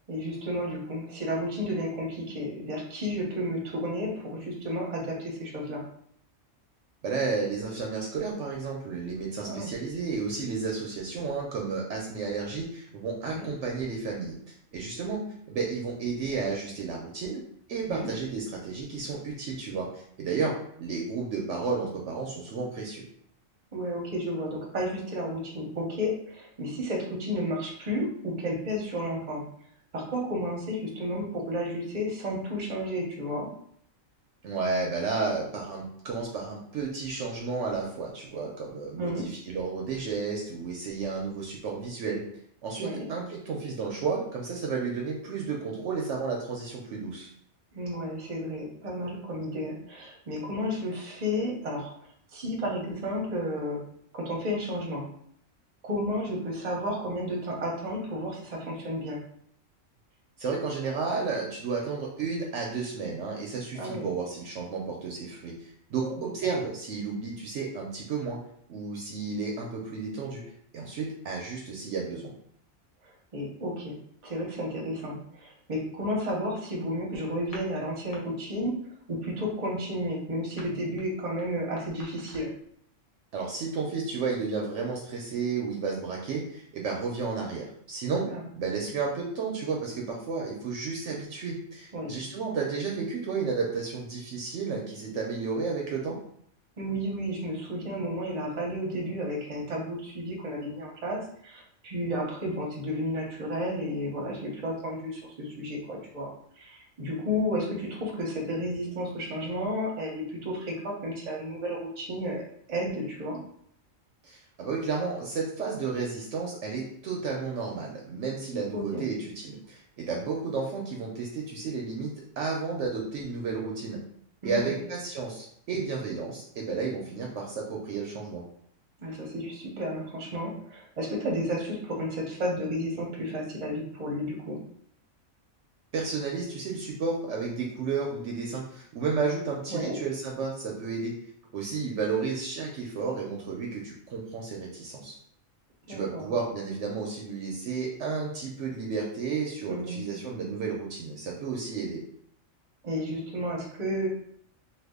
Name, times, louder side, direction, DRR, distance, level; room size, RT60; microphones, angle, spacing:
voice 1, 0.1-5.8 9.4-9.7 13.3-13.5 17.9-18.1 23.7-29.5 29.9-33.5 39.0-39.3 42.8-43.1 47.7-51.9 52.3-53.8 54.1-55.1 55.8-59.2 63.8-64.1 66.0-66.2 73.0-73.9 74.2-78.7 79.1-82.5 88.3-88.4 91.9-92.2 96.8-112.4 112.7-113.4 118.7-119.1 124.4-124.8 129.0-134.6 139.7-140.0 145.9-146.3 149.7-150.1 152.8-154.1, equal, 35° right, -2 dB, 0.7 m, -32 dB
voice 2, 7.0-14.4 14.7-17.4 17.7-23.0 34.4-42.3 42.6-47.3 60.4-68.4 68.7-70.4 70.7-72.3 83.3-88.3 88.6-96.2 114.2-124.0 124.4-128.4 135.9-141.2 141.5-145.1 145.9-152.0, right 4 dB, 70° right, -1 dB, 0.8 m, -32 dB
sound 1, 77.4-78.2 78.5-78.8 79.1-82.7, left 1 dB, 45° left, 0.5 m, -48 dB
2.7 x 2.3 x 3.5 m, 0.67 s
omnidirectional pair, 1.4 m